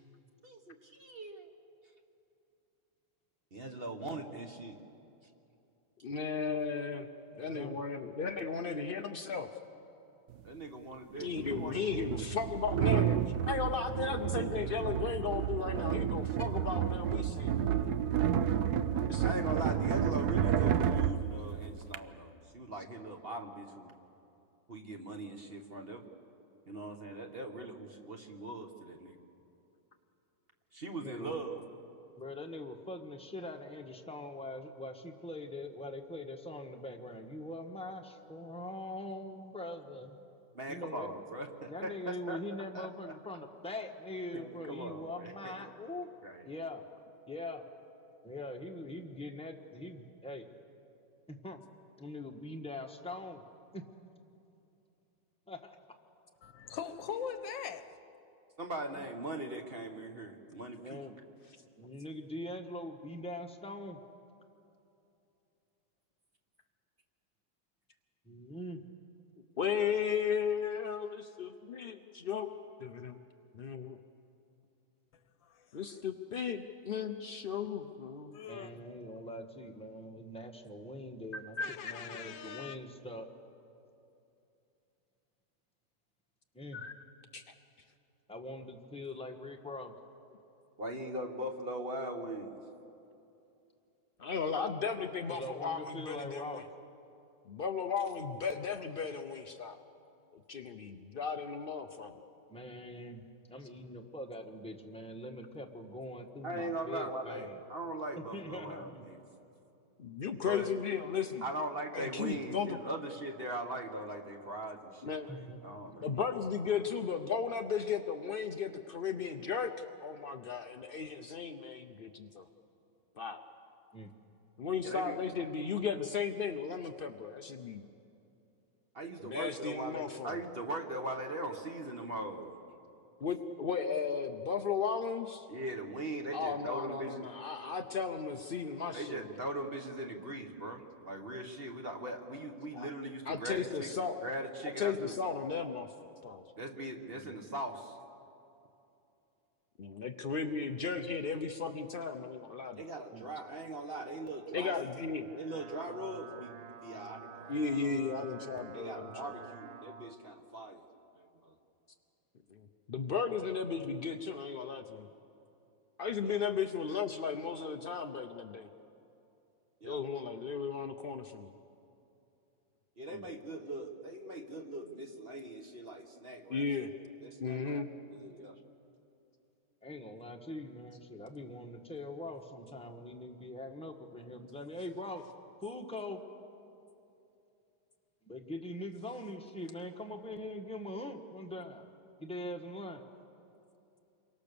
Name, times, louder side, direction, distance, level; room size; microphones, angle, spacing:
voice 1, 0.4-1.5 3.5-4.8 10.4-12.2 19.2-23.9 24.7-26.0 26.7-29.2 30.7-31.6 40.5-42.4 42.7-43.1 44.3-45.5 46.2-46.5 58.6-61.0 90.8-92.6 106.4-109.2 110.4-110.7 111.4-116.1 124.8-125.2 128.9-132.5 135.5-137.3 138.9-143.9 144.2-145.2 146.6-148.0 152.7-154.8 155.3-156.5 156.8-158.0 158.7-160.8 161.1-161.5 166.2-166.4 169.8-170.0 173.0-176.6 177.0-178.6, right 1 dB, 35° right, 1.5 m, -41 dB
voice 2, 6.0-7.1 7.4-9.5 11.1-13.2 13.4-17.5 19.1-19.3 69.6-72.5 72.8-73.2 73.5-74.0 75.7-78.4 81.6-81.7 86.7-86.9 87.3-87.5 94.2-96.6 97.5-99.8 100.5-102.1 110.0-111.4 111.9-112.8 115.0-115.3 116.0-119.7 120.0-122.5 123.2-123.4 124.6-127.9 129.2-130.3 133.2-135.5 136.3-139.2 142.7-142.9 143.3-144.2 144.8-145.9 146.2-146.4 149.8-152.8 154.5-155.3 157.5-159.3 162.5-165.1 166.0-168.7 169.8-171.5 176.5-176.9 177.4-177.9, left 6 dB, 70° left, 0.5 m, -35 dB
voice 3, 7.4-7.8 30.9-31.4 32.2-40.2 40.7-41.1 41.7-46.1 46.4-46.8 47.3-47.6 48.2-50.4 51.3-51.6 52.0-53.4 53.7-53.8 55.5-55.8 58.9-59.0 60.8-61.2 61.8-64.0 68.2-68.8 78.4-81.6 81.8-83.3 86.5-86.8 88.3-89.9 95.3-96.6 102.5-107.6 108.3-109.0 115.3-115.6 123.9-124.1 147.1-147.3 153.1-153.3 173.1-173.3 179.8-185.2 185.6-186.2 188.2-191.9 192.2-193.0, left 1 dB, 5° left, 1.2 m, -43 dB
sound 1, 10.3-10.4 11.4-22.0, right 9 dB, 65° right, 1.2 m, -31 dB
voice 4, 56.4-58.0 75.4-75.9 78.3-78.7 81.6-82.8, left 8 dB, 90° left, 1.7 m, -42 dB
sound 2, 155.2-160.1, right 7 dB, 80° right, 1.7 m, -50 dB
28.0 x 23.5 x 6.9 m
omnidirectional pair, 2.0 m